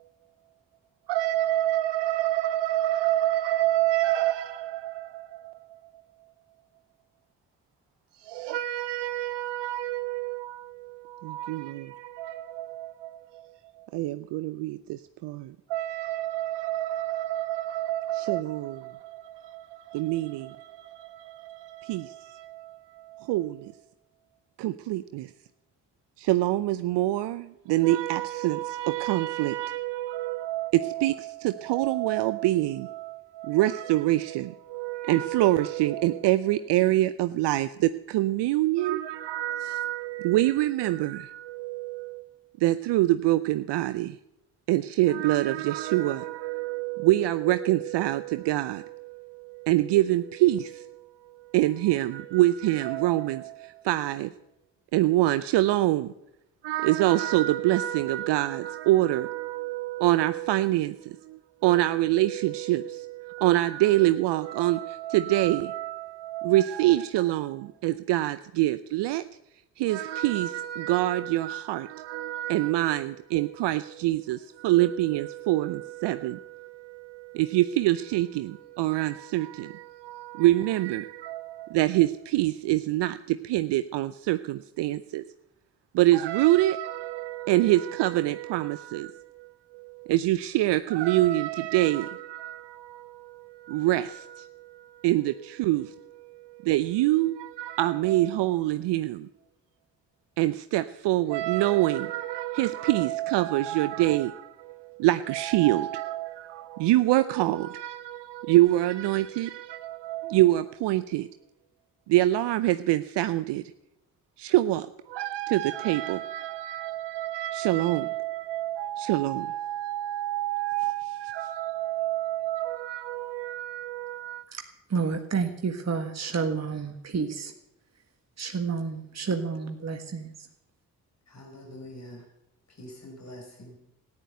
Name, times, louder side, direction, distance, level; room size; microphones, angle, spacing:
voice 1, 1.1-5.8 8.2-13.5 13.8-23.7 24.6-25.3 26.2-42.3 42.6-44.2 44.7-54.3 54.9-56.1 56.6-69.2 69.8-85.2 85.9-99.3 100.4-111.3 112.1-113.6 114.4-124.4, right 16 dB, 70° right, 0.6 m, -26 dB
voice 2, 124.9-127.5 128.4-130.3, right 5 dB, 35° right, 1.6 m, -30 dB
voice 3, 131.3-132.3 132.7-133.8, left 1 dB, 35° left, 4.9 m, -45 dB
14.0 x 10.5 x 8.0 m
hypercardioid pair, 40°, 44 cm